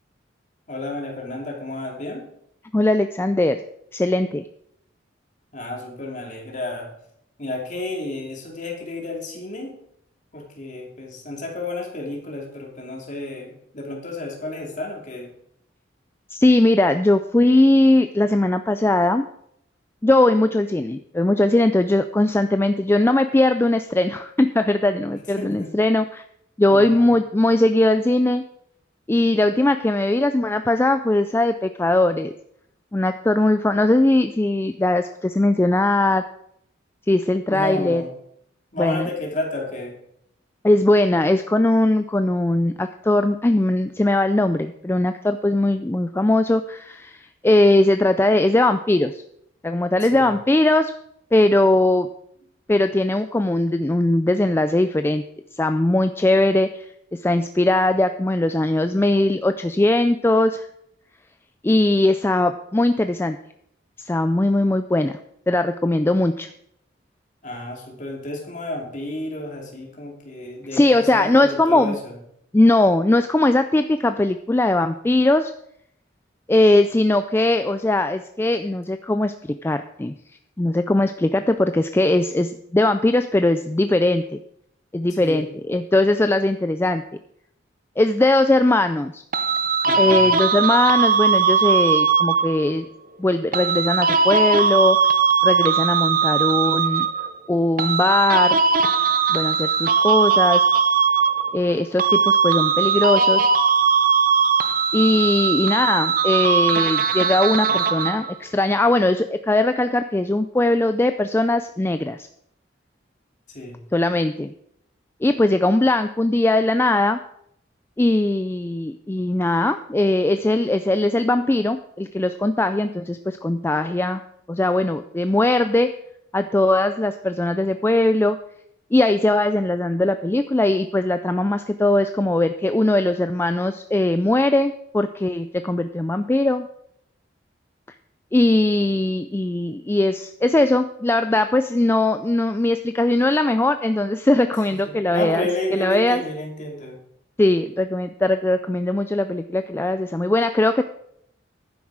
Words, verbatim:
Hola María Fernanda, ¿cómo vas? ¿Bien? Hola Alexander, excelente. Ah, súper, me alegra. Mira que eh, esos días quiero ir al cine porque pues han sacado buenas películas, pero pues no sé, de pronto sabes cuáles están o qué. Sí, mira, yo fui la semana pasada, yo voy mucho al cine, voy mucho al cine, entonces yo constantemente, yo no me pierdo un estreno, la verdad, yo no me pierdo un estreno, yo voy muy, Ajá. muy seguido al cine y la última que me vi la semana pasada fue esa de Pecadores, un actor muy famoso, no sé si, si la escuchaste mencionar, si viste el tráiler, No, más o menos bueno. de qué trata o qué. Es buena, es con un, con un actor, ay, no me- se me va el nombre, pero un actor pues muy, muy famoso. Eh, se trata de, es de vampiros, o sea, como tal es de Sí. vampiros, pero, pero tiene un, como un, un desenlace diferente. Está muy chévere, está inspirada ya como en los años mil ochocientos y está muy interesante. Está muy, muy, muy buena. Te la recomiendo mucho. Ah, súper, entonces como de vampiros, así como que de Sí, o sea, no es cazar y todo como, eso. no, no es como esa típica película de vampiros, eh, sino que, o sea, es que no sé cómo explicarte, no sé cómo explicarte porque es que es, es de vampiros, pero es diferente, es diferente. Sí. Entonces eso lo hace interesante. Es de dos hermanos, eh, dos hermanos, bueno, ellos eh, como que vuelve- regresan a su pueblo, regresan a montar un, un bar, bueno, a hacer sus cosas. Eh, estos tipos pues son peligrosos y, y nada, eh, llega una persona extraña. Ah, bueno, es- cabe recalcar que es un pueblo de personas negras Sí. solamente. Y pues llega un blanco un día de la nada y, y nada, eh, es el, es él es el vampiro el que los contagia, entonces pues contagia, o sea, bueno, eh, muerde a todas las personas de ese pueblo y ahí se va desenlazando la película y, pues la trama más que todo es como ver que uno de los hermanos eh, muere porque se convirtió en vampiro y, y, y es, es eso, la verdad pues no, no, mi explicación no es la mejor, entonces te recomiendo que la No, pero ahí veas, le, que ahí la le veas. entiendo, ahí le entiendo. Sí, recomiendo, te rec- recomiendo mucho la película que la veas, está muy buena. Creo que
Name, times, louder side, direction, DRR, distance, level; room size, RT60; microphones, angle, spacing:
voice 1, 0.7-2.3 5.5-6.9 7.4-9.8 10.3-15.3 25.4-25.7 26.7-27.1 37.5-38.1 38.7-40.0 50.1-50.3 67.4-72.2 85.1-85.5 89.8-90.4 113.5-113.8 144.8-147.0, left 1 dB, 40° left, 0 dB, 2.7 m, -31 dB
voice 2, 2.7-3.6 3.9-4.4 16.3-19.3 20.0-26.2 26.6-28.4 29.1-32.3 32.9-36.2 37.1-38.0 38.8-39.1 40.6-49.2 49.6-50.9 51.3-52.1 52.7-55.2 55.5-60.7 61.6-63.4 64.0-65.2 65.5-66.5 70.7-72.0 72.5-75.5 76.5-80.1 80.6-84.4 84.9-87.0 88.0-89.2 90.0-92.9 93.2-95.1 95.4-97.1 97.5-98.6 99.3-100.7 101.5-103.5 104.9-112.3 113.9-114.5 115.2-117.2 118.0-124.2 124.5-125.9 126.3-128.4 128.9-136.7 138.3-146.2 147.4-150.8, left 2 dB, 10° left, 9 dB, 0.3 m, -20 dB
sound 1, 89.3-92.7 93.5-97.3 97.8-101.7 102.0-108.3, right 5 dB, 45° right, 0.8 m, -19 dB
11.5 x 9.6 x 4.8 m, 0.73 s
head